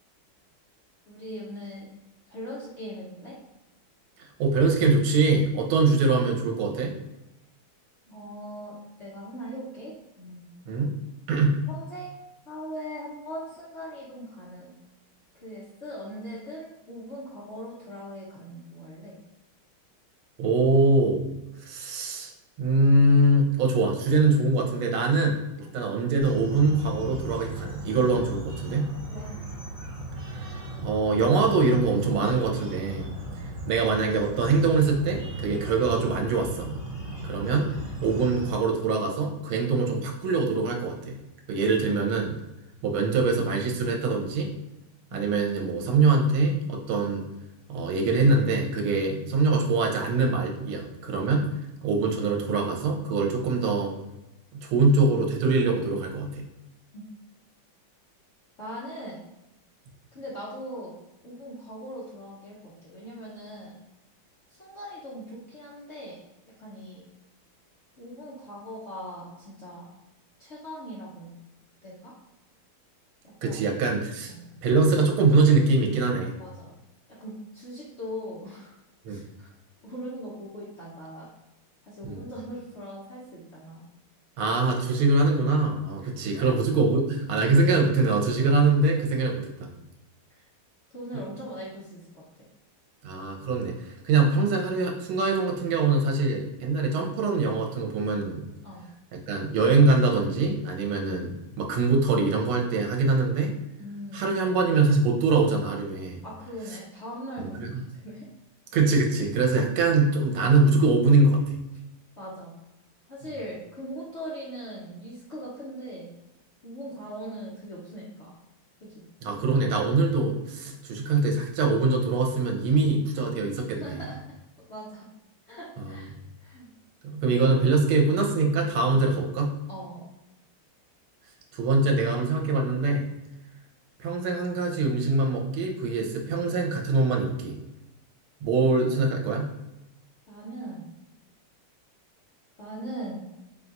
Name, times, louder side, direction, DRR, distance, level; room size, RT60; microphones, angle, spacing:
voice 1, 1.1-1.9 2.3-3.4 8.1-10.5 11.7-12.2 12.5-14.7 15.4-19.2 25.6-25.7 29.1-29.3 33.3-33.4 37.0-37.2 45.1-45.2 56.9-57.0 58.6-59.2 60.1-60.9 61.2-63.8 64.5-66.2 66.6-67.1 68.0-69.9 70.4-71.4 71.8-72.1 73.4-73.7 74.3-74.5 76.4-76.7 77.2-78.7 79.1-79.5 79.8-81.3 81.8-83.9 86.0-86.6 90.9-92.2 98.6-98.9 103.8-104.3 106.2-108.3 112.2-112.5 113.1-116.1 116.6-118.3 118.8-119.0 123.7-124.2 124.7-125.1 125.5-126.1 126.4-126.7 129.7-130.1 140.3-140.9 142.6-143.2, equal, 55° left, -7 dB, 0.7 m, -40 dB
voice 2, 4.4-6.9 10.7-10.9 11.3-11.6 20.4-21.3 21.6-22.3 22.6-28.9 30.8-33.1 33.7-36.7 37.2-37.7 38.0-41.2 41.5-42.3 42.8-44.5 45.1-47.2 47.7-51.5 51.8-53.9 54.5-56.4 73.4-74.3 74.6-76.3 79.0-79.2 82.0-82.2 84.4-89.7 93.0-93.7 94.0-98.4 99.1-103.5 104.1-106.2 107.4-107.8 108.7-111.6 119.2-124.0 125.8-125.9 127.0-129.5 131.5-133.1 134.0-137.6 138.4-139.5, right 3 dB, 80° right, 1 dB, 1.6 m, -23 dB
sound 1, 26.2-38.5, right 1 dB, 60° right, 1.7 m, -37 dB
4.3 x 2.3 x 3.8 m, 0.94 s
omnidirectional pair, 2.3 m